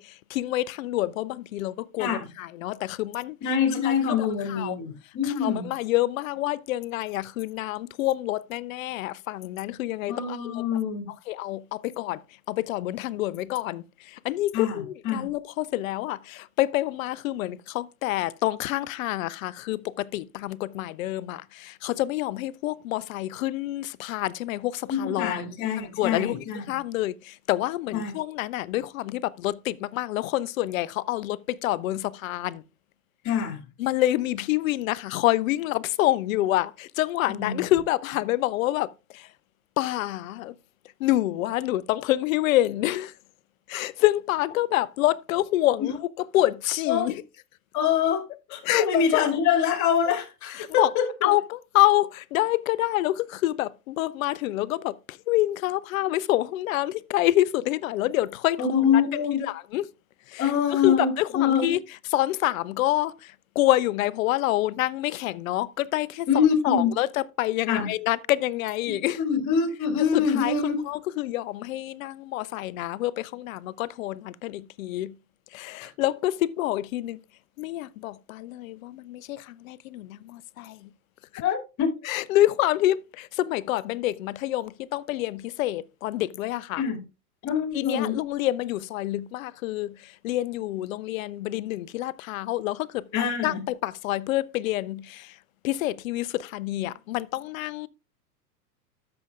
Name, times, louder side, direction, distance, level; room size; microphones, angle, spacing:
voice 1, 0.0-3.4 3.8-4.8 5.4-10.6 11.3-12.2 12.5-25.5 25.8-26.3 26.7-32.6 33.8-39.3 39.8-40.5 41.0-43.1 43.7-45.9 46.3-47.2 48.6-49.3 50.6-50.9 51.2-58.6 59.5-59.8 60.3-61.8 62.1-66.3 66.6-69.2 70.1-75.1 75.5-77.2 77.6-80.8 81.3-81.4 82.0-86.8 87.7-93.1 93.4-95.3 95.6-97.9, left 15 dB, 60° left, 0.6 m, -27 dB
voice 2, 3.4-5.7 10.1-11.1 14.5-15.2 24.9-26.7 27.9-28.1 33.2-33.6 37.3-37.6 45.8-45.9 46.9-47.1 47.7-51.3 58.6-59.5 60.4-61.8 66.3-66.9 67.7-67.9 69.2-70.9 75.8-75.9 81.4-81.9 86.8-87.0 87.4-88.2 93.1-93.7, left 7 dB, 35° left, 2.5 m, -25 dB
13.0 x 6.8 x 2.4 m
hypercardioid pair, 105°, 46 cm